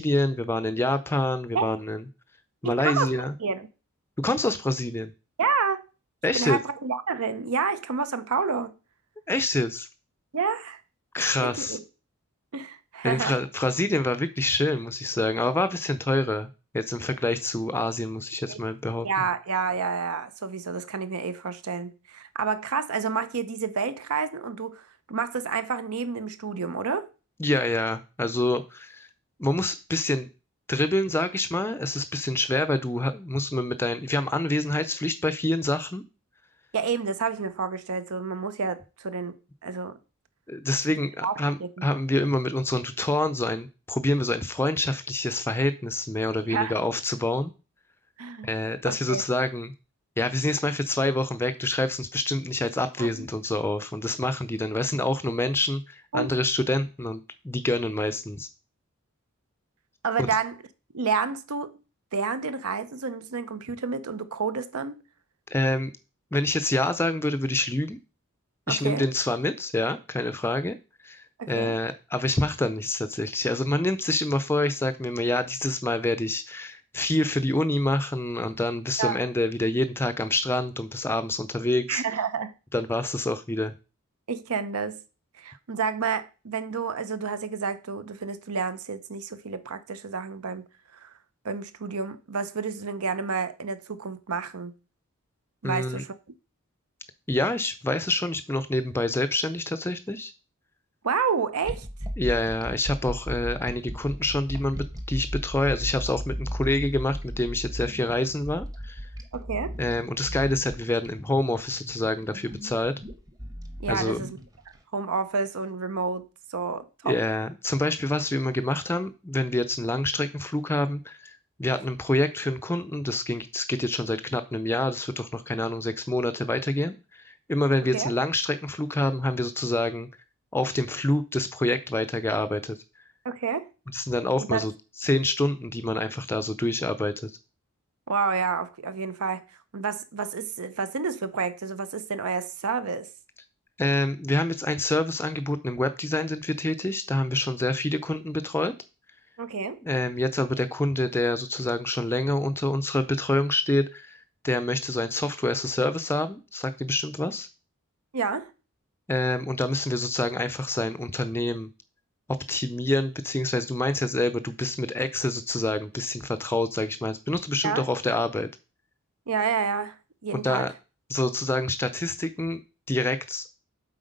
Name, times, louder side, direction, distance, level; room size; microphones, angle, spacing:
voice 1, 0.0-2.0 2.6-3.3 4.2-5.1 6.2-6.6 9.3-9.9 11.1-11.8 13.0-19.3 27.4-29.1 29.4-30.3 30.7-36.0 40.5-47.5 48.4-49.7 50.2-58.5 60.2-60.3 65.5-65.9 66.3-68.0 68.7-70.8 71.0-82.0 82.7-83.7 95.6-96.0 97.3-100.3 102.2-109.0 109.8-112.9 113.9-114.2 117.0-130.1 130.5-132.8 133.9-134.7 135.0-137.4 143.8-148.7 149.8-157.5 159.1-161.7 162.5-168.5 170.3-170.7 171.1-172.6 172.9-173.4, left 1 dB, 10° left, 0.4 m, -27 dB
voice 2, 2.6-3.1 3.4-3.7 5.4-5.8 6.3-8.7 10.3-10.8 11.4-11.8 12.5-13.3 18.5-18.6 19.0-27.1 36.7-39.4 39.6-39.9 41.2-41.3 41.6-41.9 46.5-46.7 48.2-48.5 48.9-49.2 53.0-53.3 56.1-56.3 60.0-60.5 60.9-61.8 62.1-65.0 68.7-69.1 71.4-71.8 79.0-79.2 81.9-82.5 84.3-85.0 85.4-90.6 91.0-91.1 91.4-94.7 95.6-96.2 101.0-101.9 109.3-109.8 113.8-114.4 114.9-117.2 127.9-128.1 133.2-133.7 134.5-134.6 138.1-139.4 139.7-143.1 149.4-149.8 158.1-158.5 167.6-167.9 169.3-170.0 170.2-170.6, right 5 dB, 85° right, 0.8 m, -29 dB
sound 1, 101.6-114.7, equal, 15° right, 0.8 m, -36 dB
7.8 x 4.2 x 5.1 m
head